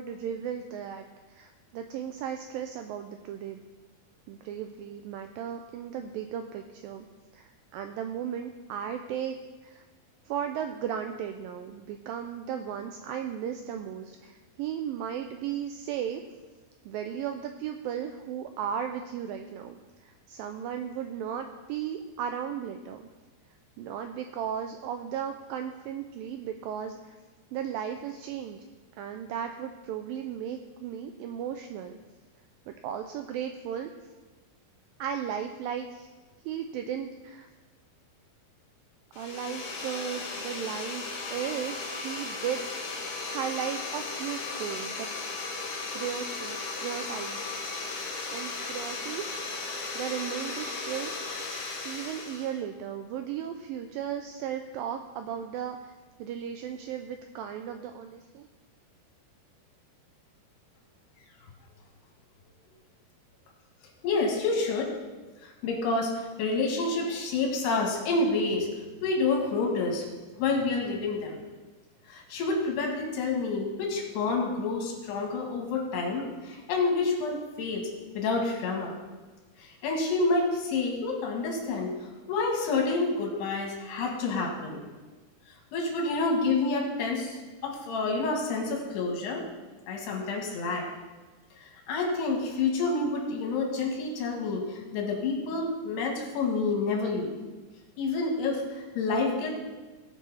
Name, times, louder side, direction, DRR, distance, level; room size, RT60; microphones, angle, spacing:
voice 1, 0.0-3.6 4.3-7.1 7.3-9.8 10.3-16.2 16.9-23.0 23.8-27.2 27.5-28.6 29.0-32.0 32.7-33.9 35.0-36.1 36.4-37.5 39.2-42.9 43.3-45.1 45.9-47.6 48.3-49.4 49.7-51.4 51.9-58.5, right 9 dB, 90° right, 6 dB, 2.0 m, -36 dB
sound 1, 39.1-52.6, left 3 dB, 55° left, 2.0 m, -36 dB
voice 2, 64.0-64.9 65.4-68.7 69.0-70.1 70.4-71.4 72.1-77.9 78.2-79.0 79.6-81.9 82.3-84.8 85.7-89.5 89.9-90.9 91.6-97.4 98.0-99.5, left 3 dB, 85° left, 1 dB, 3.9 m, -28 dB
18.0 x 6.2 x 4.2 m, 1.3 s
omnidirectional pair, 4.6 m